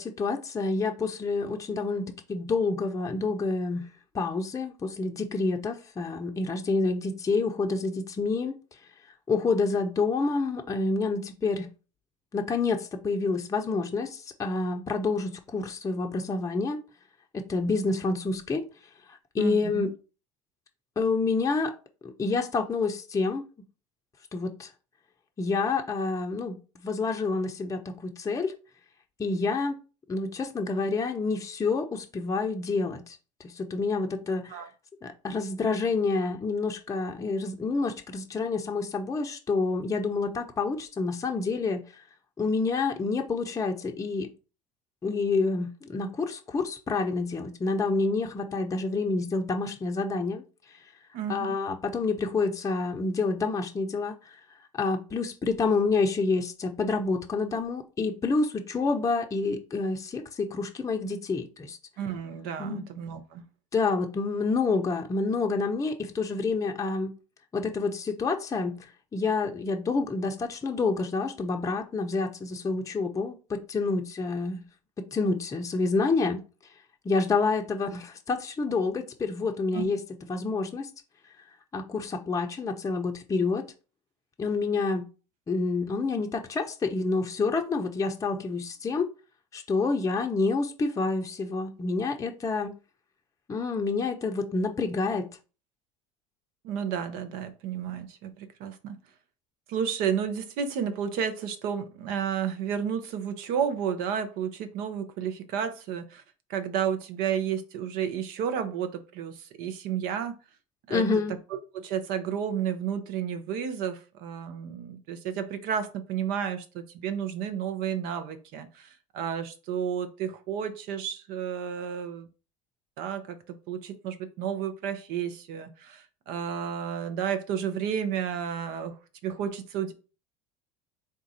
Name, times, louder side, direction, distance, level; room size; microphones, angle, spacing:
voice 1, 0.0-3.9 4.1-8.5 9.3-11.7 12.3-16.8 17.3-18.6 19.3-19.9 21.0-21.7 22.0-23.4 24.3-24.7 25.4-28.5 29.2-29.7 30.1-33.2 33.4-34.6 35.0-42.0 42.4-44.3 45.0-50.4 51.3-54.4 54.8-61.8 62.6-62.8 63.7-67.1 67.5-74.6 75.0-76.4 77.0-80.0 80.3-80.9 81.7-83.7 84.4-85.0 85.5-89.1 89.5-92.7 93.5-95.3 110.9-111.3, left 4 dB, 20° left, 0.6 m, -28 dB
voice 2, 19.4-19.9 34.5-34.7 51.1-51.6 62.0-63.5 79.7-79.9 96.6-99.0 99.7-106.2 106.5-110.4 110.9-111.0 111.5-122.3 123.0-128.9 129.2-129.9, right 8 dB, 60° right, 0.8 m, -32 dB
3.7 x 2.5 x 4.1 m
hypercardioid pair, 80°, 17 cm